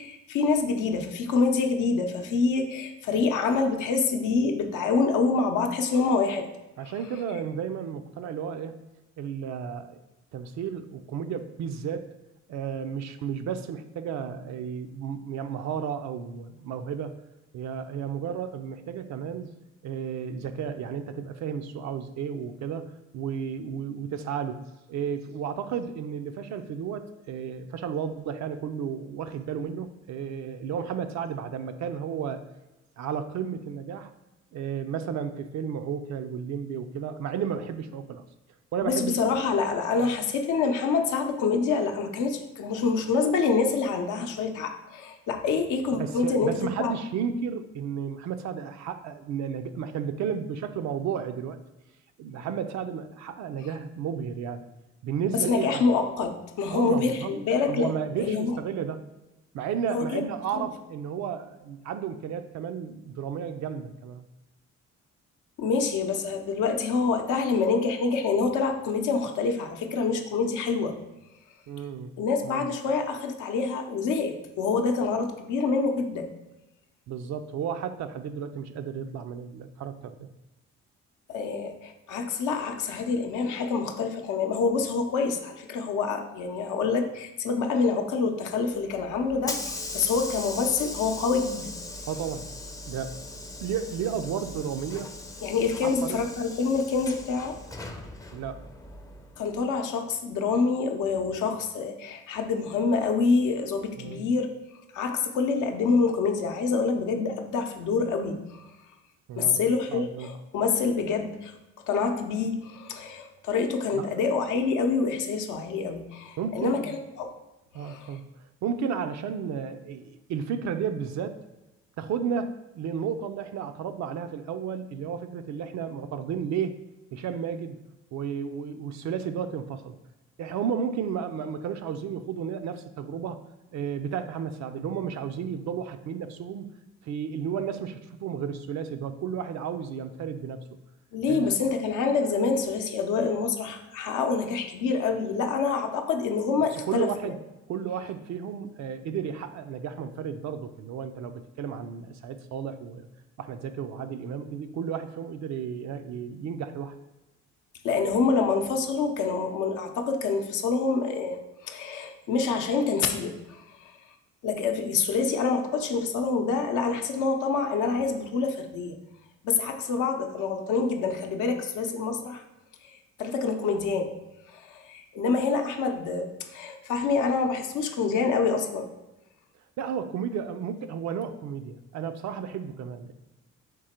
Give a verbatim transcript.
في ناس جديده، ففي كوميديا جديده، ففي فريق عمل بتحس بيه بالتعاون قوي مع بعض، تحس ان هم واحد. عشان كده انا دايما مقتنع اللي هو ايه، التمثيل والكوميديا بالذات آه، مش مش بس محتاجه آه، م- مهاره او موهبه، هي هي مجرد محتاجه كمان آه، ذكاء. يعني انت تبقى فاهم السوق عاوز ايه وكده و- و- وتسعى له. آه، واعتقد ان اللي فشل في دوت آه، فشل واضح، يعني كله واخد باله منه، آه، اللي هو محمد سعد بعد ما كان هو على قمه النجاح آه، مثلا في فيلم عوكل والليمبي وكده، مع اني ما بحبش عوكل اصلا ولا بص بحب. بصراحة لا لا، أنا حسيت إن محمد سعد الكوميديا لا ما كانتش، مش مش مناسبة للناس اللي عندها شوية عقل. لا، إيه إيه بس كوميديا إن أنت بس ما تطلع. حدش ينكر ان محمد سعد حقق نجاح. ما احنا بنتكلم بشكل موضوعي دلوقتي. محمد سعد حقق نجاح مبهر يعني بالنسبه بس لي نجاح انا. مؤقت، ما هو ما مبهر، خلي هو بالك. هو ما لا قدرش هي هو يستغل ده، مع ان هو مع ان جاب. اعرف ان هو عنده امكانيات كمان دراميه جامده كمان. ماشي، بس دلوقتي هو وقتها لما نجح نجح لأن هو طلع بكوميديا مختلفة على فكرة، مش كوميديا حلوة. امم الناس بعد شوية أخدت عليها وزهقت، وهو ده كان غلط كبير منه جدا. بالظبط، هو حتى لحد دلوقتي مش قادر يطلع من الكاركتر ده. آه، عكس لا عكس عادل امام حاجه مختلفه تماما. هو بص هو كويس على فكره، هو يعني هقول لك سيبك بقى من عوكل والتخلف اللي كان عامله ده، بس هو كممثل هو قوي جدا. اه طبعا، ده ليه ليه ادوار دراميه يعني الكنز، اتفرجت عبقريه. على فيلم الكنز بتاعه؟ لا. كان طالع شخص درامي و- وشخص حد مهم قوي، ضابط كبير، عكس كل اللي قدمه من كوميديا. عايزه اقول لك بجد ابدع في الدور قوي، لا مثله حلو، فعلا. ممثل بجد، اقتنعت بيه. طريقته كانت لا اداؤه عالي قوي واحساسه عالي قوي. انما ممكن. كان اه اتفضل. ممكن علشان آه، الفكره دي بالذات تاخدنا للنقطه اللي احنا اعترضنا عليها في الاول، اللي هو فكره اللي احنا معترضين ليه هشام ماجد و- و- والثلاثي دوت انفصل. يعني هم ممكن ما, ما ما كانوش عاوزين يخوضوا ن- نفس التجربه آه، بتاعت محمد سعد، اللي هم مش عاوزين يفضلوا حاكمين نفسهم في اللي هو الناس مش هتشوفهم غير الثلاثي دوت، كل واحد عاوز ينفرد بنفسه. ليه بس؟ انت كان عندك زمان ثلاثي اضواء المسرح حققوا نجاح كبير قوي. لا انا اعتقد ان هما بس كل اختلفوا. واحد كل واحد فيهم آه، قدر يحقق نجاح منفرد برضه، اللي هو انت لو بتتكلم عن سعيد صالح واحمد زكي وعادل امام، قدر- كل واحد فيهم قدر ي- ي- ينجح لوحده. لان هما لما انفصلوا كانوا من اعتقد كان انفصالهم آه، مش عشان تمثيل. لكن في الثلاثي انا ما اعتقدش انفصالهم ده، لا انا حسيت ان هو طمع ان انا عايز بطولة فردية. بس عكس بعض كانوا غلطانين جدا. خلي بالك الثلاثي المسرح ثلاثة كانوا كوميديان، انما هنا احمد فهمي انا ما بحسوش كوميديان قوي اصلا. لا هو كوميديا، ممكن هو نوع كوميديا انا بصراحه بحبه كمان.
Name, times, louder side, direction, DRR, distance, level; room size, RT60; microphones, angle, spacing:
voice 1, 0.0-6.5 38.8-46.9 55.3-57.9 58.2-58.6 59.9-60.2 60.5-60.7 65.6-71.0 72.2-76.3 81.3-91.7 95.4-97.5 99.4-104.5 104.9-108.7 109.4-111.6 111.9-116.8 117.2-117.3 117.7-118.2 141.1-147.1 157.8-163.9 164.4-169.0 169.4-172.4 172.8-172.9 173.2-174.1 174.5-178.9, left 4 dB, 80° left, 5 dB, 0.6 m, -26 dB
voice 2, 6.8-8.8 9.2-10.0 10.3-12.1 12.5-17.2 17.5-19.6 19.8-32.4 33.0-34.1 34.5-38.2 38.7-39.2 40.0-40.1 45.9-51.6 52.2-54.6 55.0-55.9 56.7-57.3 57.7-59.0 59.5-64.2 71.7-72.1 72.4-72.7 77.1-80.2 92.1-92.5 92.9-93.2 93.6-95.1 95.8-96.2 98.3-98.6 104.0-104.2 109.3-109.6 109.9-110.3 113.9-114.1 116.4-117.0 117.7-118.3 118.6-121.4 122.0-126.8 127.1-127.8 128.1-130.0 130.4-133.4 133.7-136.7 137.0-140.7 141.2-141.6 146.7-147.4 147.7-153.1 153.4-156.9 179.8-183.1, right 7 dB, 65° right, 9 dB, 0.4 m, -33 dB
Hiss / Sliding door, 88.8-99.6, left 2 dB, 10° left, 0.4 m, -39 dB
3.7 x 2.9 x 4.3 m, 0.99 s
cardioid pair, 90°, 30 cm